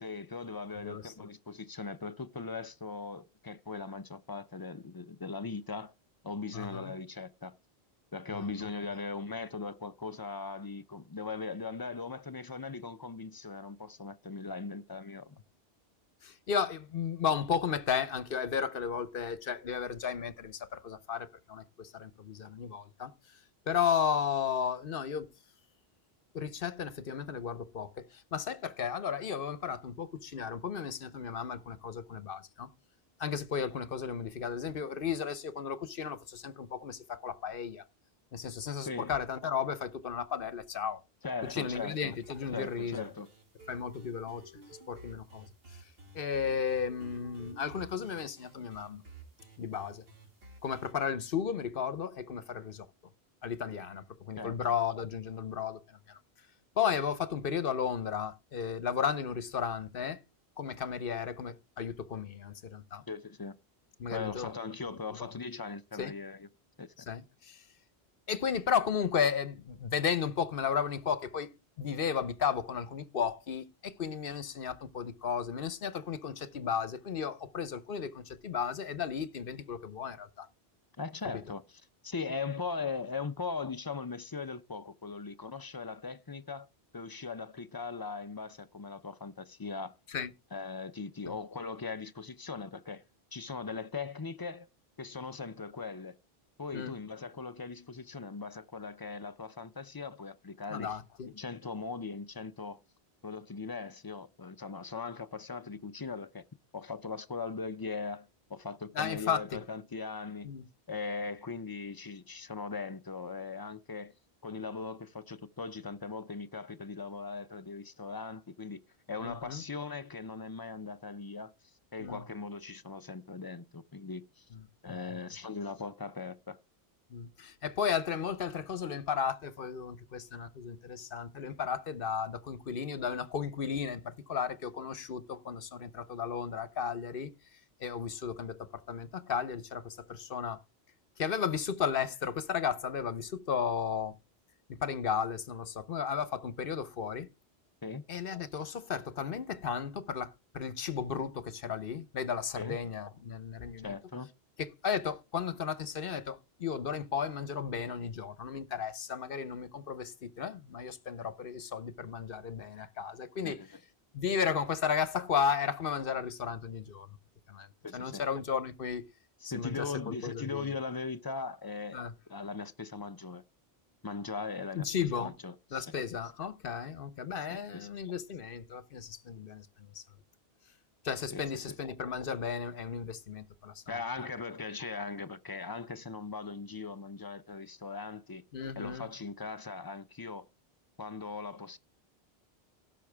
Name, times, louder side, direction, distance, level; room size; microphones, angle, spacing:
voice 1, 0.0-5.9 6.2-7.5 8.1-15.3 38.9-39.1 41.2-42.1 42.5-43.3 54.4-54.6 63.1-63.6 64.1-66.5 66.8-66.9 81.0-86.7 86.9-89.9 90.5-93.0 93.3-94.7 95.0-96.2 96.6-101.0 101.3-102.8 103.2-106.4 106.7-110.5 110.9-114.1 114.4-118.8 119.1-121.5 121.9-124.4 124.8-126.6 147.8-148.0 152.6-152.8 153.8-154.3 163.4-163.7 167.8-168.2 169.4-172.0 172.3-173.4 174.0-174.9 175.2-175.9 177.5-177.9 181.3-181.8 183.9-188.4 188.8-190.5 191.0-191.8, left 4 dB, 35° left, 0.4 m, -39 dB
voice 2, 6.5-6.9 8.3-8.5 16.2-23.1 23.7-25.3 26.3-28.0 28.3-32.7 33.2-37.8 38.3-41.0 41.5-43.0 43.7-44.4 44.9-45.5 46.1-49.0 49.6-50.0 50.6-52.9 53.4-55.8 56.1-56.2 56.8-60.2 60.6-63.0 64.0-64.5 66.0-66.1 67.1-67.6 68.3-71.5 71.8-80.5 90.1-90.3 96.7-96.9 100.7-101.3 108.9-109.6 110.4-110.6 119.2-119.6 122.0-122.2 124.5-124.6 124.9-125.2 127.1-137.3 137.8-140.6 141.2-144.2 144.7-147.3 148.1-153.9 154.6-163.6 164.1-167.1 167.5-167.7 167.9-169.0 169.5-170.6 171.9-172.1 174.8-175.3 175.7-179.7 179.9-180.0 181.0-183.7 188.5-189.1, left 7 dB, 60° left, 1.0 m, -34 dB
sound 1, 41.4-50.9, right 2 dB, 70° right, 2.5 m, -53 dB
17.0 x 5.8 x 3.4 m
omnidirectional pair, 1.0 m